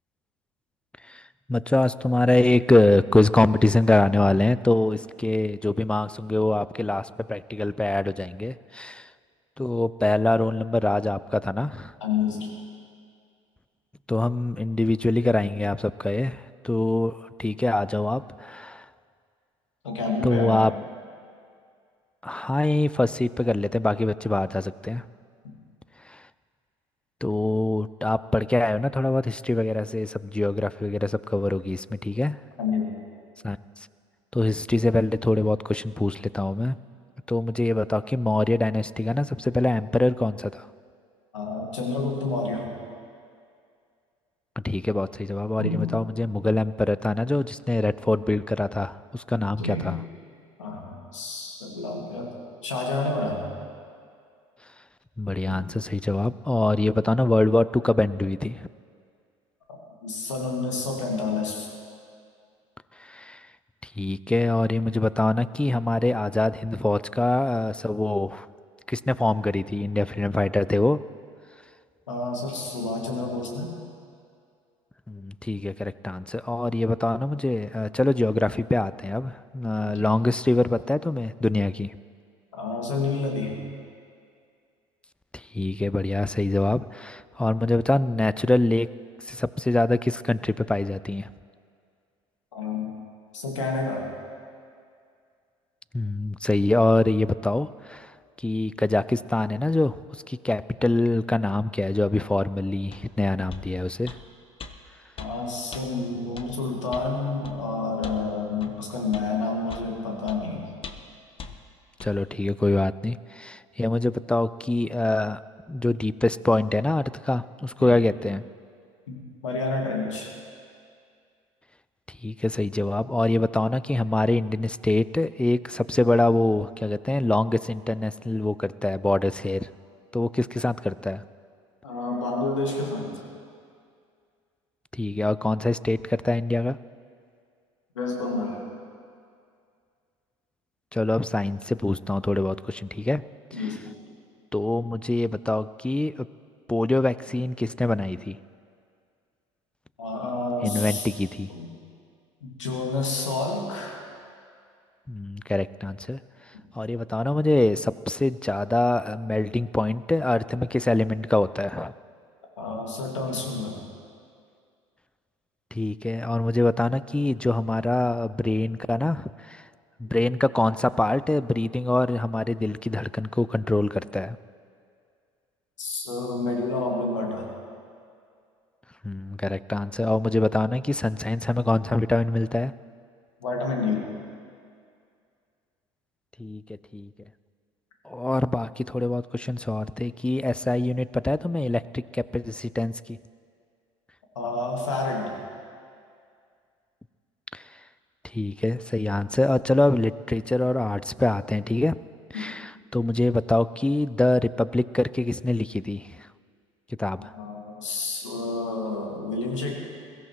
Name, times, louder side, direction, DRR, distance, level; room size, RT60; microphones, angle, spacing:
voice 1, 1.5-9.1 9.6-11.9 14.1-18.8 20.2-20.7 22.2-25.0 26.1-26.2 27.2-32.4 33.4-33.6 34.3-36.8 37.3-40.7 44.6-50.0 55.2-58.7 63.0-63.4 63.8-68.5 68.9-71.0 75.1-81.9 85.3-88.9 89.2-91.3 95.9-98.1 98.4-100.0 100.3-104.1 112.0-115.4 115.7-118.4 122.2-129.7 130.1-131.2 134.9-136.8 140.9-143.2 143.5-143.6 144.5-146.3 146.7-148.4 150.6-151.5 155.1-156.2 156.7-161.9 165.7-169.6 170.0-174.4 179.0-182.7 186.4-186.6 186.9-187.1 188.0-192.9 197.5-197.6 198.2-201.9 202.3-206.1 207.0-207.3, left 2 dB, 5° left, 17 dB, 0.3 m, -24 dB
voice 2, 12.0-12.5 19.8-20.7 32.6-32.9 41.3-42.7 45.6-45.9 49.6-49.9 50.6-52.3 52.6-53.5 55.5-55.7 60.0-61.7 72.1-73.7 79.8-80.0 82.5-83.5 92.5-92.9 93.3-94.1 105.2-110.7 117.8-117.9 119.1-120.3 131.8-133.2 138.0-138.6 143.5-143.9 150.0-151.1 151.5-151.7 152.4-154.0 162.6-163.8 175.8-177.5 183.4-184.1 194.4-195.4 202.3-202.5 207.3-209.7, left 3 dB, 85° left, 1 dB, 2.0 m, -29 dB
sound 1, 102.9-103.0 103.5-103.7 104.1-104.2 104.6-104.7 105.2-105.3 105.7-105.8 106.4-106.5 106.9-107.1 107.4-107.6 108.0-108.2 108.6-108.7 109.1-109.3 109.7-109.9 110.3-110.4 110.8-111.1 111.4-111.5 112.0-112.1, left 5 dB, 35° left, 1.0 m, -39 dB
22.0 x 14.0 x 3.1 m, 2.2 s
hypercardioid pair, 65°, 16 cm